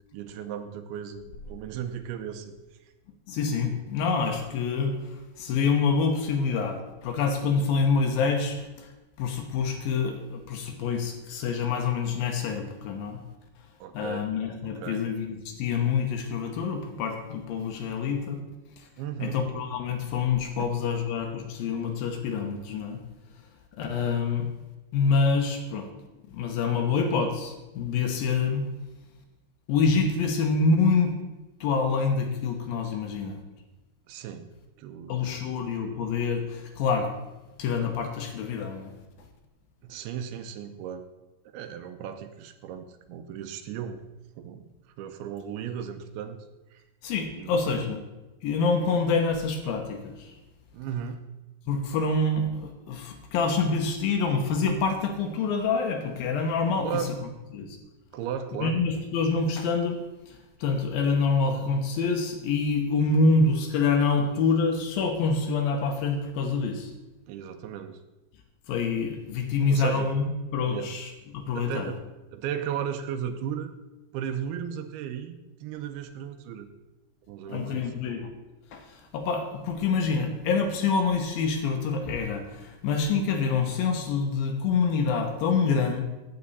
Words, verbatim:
ia desvendar muita coisa, pelo menos na minha cabeça. Sim, sim. Não, acho que seria uma boa possibilidade. Por acaso, quando falei de Moisés, pressupus que, pressupõe-se que seja mais ou menos nessa época, não é? Okay. Um, porque okay. existia muita escravatura por parte do povo israelita, uhum. então provavelmente foi um dos povos a ajudar a construir uma das pirâmides, não é? Um, mas pronto, mas é uma boa hipótese. Devia ser, o Egito devia ser muito além daquilo que nós imaginamos. Sim. A luxúria, o poder, claro, tirando a parte da escravidão. Sim, sim, sim, claro. Eram práticas pronto, que na altura existiam, foram abolidas, entretanto. Sim, ou seja, eu não condeno essas práticas. Uhum. Porque foram. Porque elas sempre existiram, fazia parte da cultura da época, era normal claro. que isso acontecesse. Claro, claro. Mesmo as pessoas não gostando, portanto, era normal que acontecesse e o mundo, se calhar na altura, só conseguiu andar para a frente por causa disso. Exatamente. Foi vitimizaram para outros. Até, até acabar a escravatura, para evoluirmos até aí, tinha de haver escravatura. Não tem Opa, porque imagina, era possível não existir escravatura? Era. Mas tinha que haver um senso de comunidade tão grande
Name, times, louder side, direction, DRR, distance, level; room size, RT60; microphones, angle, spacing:
voice 1, 0.1-2.6 13.8-14.3 14.6-15.1 19.0-19.4 20.6-20.7 34.1-35.4 39.8-41.1 41.4-44.0 44.4-44.7 45.0-46.5 46.7-46.8 47.3-47.7 50.7-51.2 56.8-57.2 58.1-58.8 67.3-68.0 69.7-70.1 70.7-70.9 71.6-72.0 72.3-73.7 74.1-76.7 77.3-77.9, right 8 dB, 85° right, 8 dB, 2.6 m, -35 dB
voice 2, 3.3-8.9 9.2-13.2 13.9-18.4 18.8-18.9 19.2-23.0 23.8-24.5 24.9-25.9 26.3-28.7 29.7-31.1 31.6-33.4 35.1-37.1 37.6-38.9 47.0-48.0 48.4-50.3 51.7-56.9 57.5-57.8 58.6-66.9 68.7-70.3 70.5-71.9 77.5-78.3 78.7-86.0, left 4 dB, 75° left, 4 dB, 2.6 m, -26 dB
8.7 x 8.4 x 4.1 m, 1.0 s
omnidirectional pair, 4.5 m